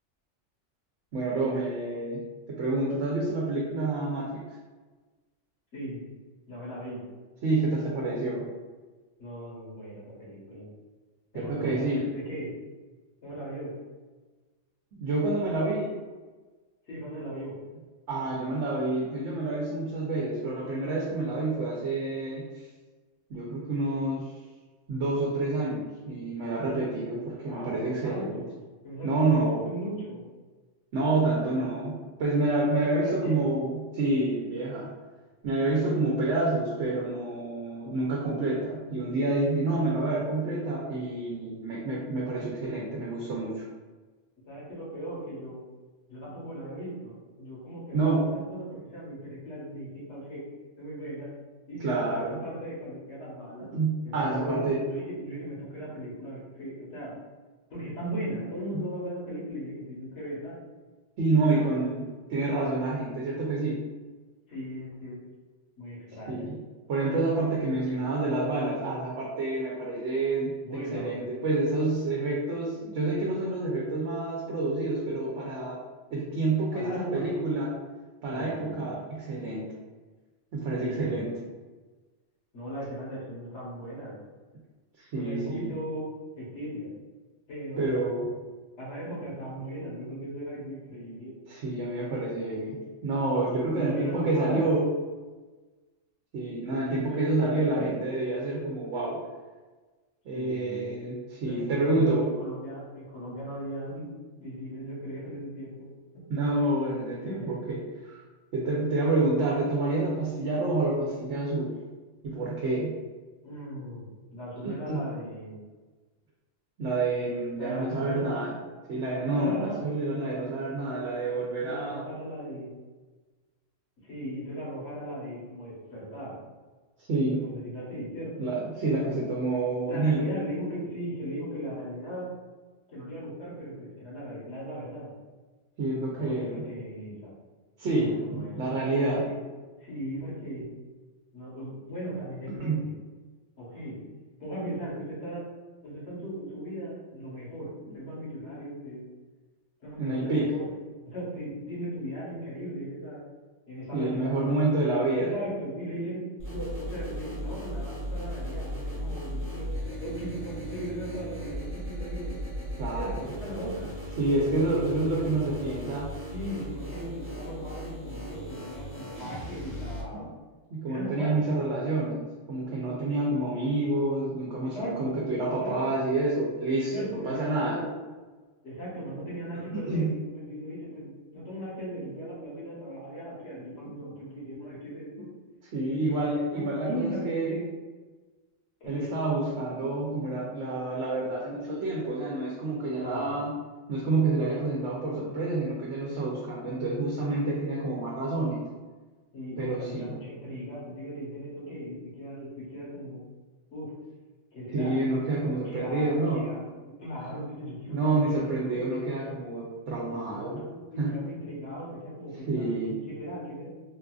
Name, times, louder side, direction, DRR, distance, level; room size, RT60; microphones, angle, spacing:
voice 1, 1.1-2.2 2.5-4.4 7.4-8.4 11.3-12.1 14.9-15.9 18.1-22.5 23.3-24.3 24.9-28.4 29.0-29.6 30.9-34.9 35.4-43.6 47.9-48.4 51.8-52.4 53.7-54.8 58.7-58.8 61.2-62.0 62.3-63.8 66.3-66.6 66.9-70.5 70.9-75.8 76.1-77.8 78.2-79.6 80.5-81.3 85.0-85.7 87.8-88.3 91.5-92.8 93.0-94.9 96.3-99.2 100.3-102.3 106.3-107.8 108.0-108.2 108.5-111.7 112.2-113.0 114.6-115.0 116.8-118.5 118.9-122.0 127.1-127.5 128.4-130.2 135.8-136.7 137.8-139.2 142.6-142.9 147.8-148.0 150.0-150.5 153.9-155.3 162.8-163.3 164.2-166.1 170.1-170.2 170.7-177.8 179.5-180.2 185.7-187.6 188.9-193.5 193.9-198.6 199.6-200.1 204.7-206.5 207.9-210.6 211.0-211.1 212.5-213.0, right 2 dB, 70° right, -4 dB, 0.9 m, -28 dB
voice 2, 5.7-6.0 6.5-7.0 9.2-10.6 11.3-12.5 13.2-13.7 16.9-17.5 27.5-28.5 28.8-30.2 32.6-33.5 44.5-45.6 46.1-50.4 50.8-51.3 51.7-53.7 54.0-57.1 57.7-60.5 61.4-61.9 64.5-65.2 65.8-66.5 67.9-68.0 70.6-71.3 76.7-77.3 78.3-78.9 80.8-81.3 82.5-84.2 85.2-86.1 86.4-86.9 87.5-88.2 88.8-91.3 93.7-94.7 96.8-98.0 100.3-100.9 101.4-105.9 107.2-107.5 113.4-115.6 117.5-118.4 119.2-119.8 121.6-122.7 124.0-126.4 127.4-128.5 129.0-129.1 129.9-132.3 132.9-135.1 136.1-137.3 137.9-139.3 139.8-140.7 141.3-142.9 143.6-144.0 144.4-145.4 145.8-149.0 149.8-150.7 151.0-153.2 153.7-154.4 155.1-159.7 160.0-162.4 162.9-163.9 164.3-165.3 166.3-170.3 170.9-171.4 174.6-175.2 175.6-176.0 176.9-177.9 178.6-185.3 186.1-187.6 188.8-189.1 192.9-193.4 199.3-203.2 203.7-203.9 204.5-205.0 205.6-206.6 207.0-208.7 210.3-212.8 213.1-213.7, equal, 65° left, -6 dB, 1.3 m, -37 dB
sound 1, 156.4-170.0, equal, 10° left, 0.7 m, -37 dB
3.9 x 2.4 x 2.3 m, 1.3 s
omnidirectional pair, 1.3 m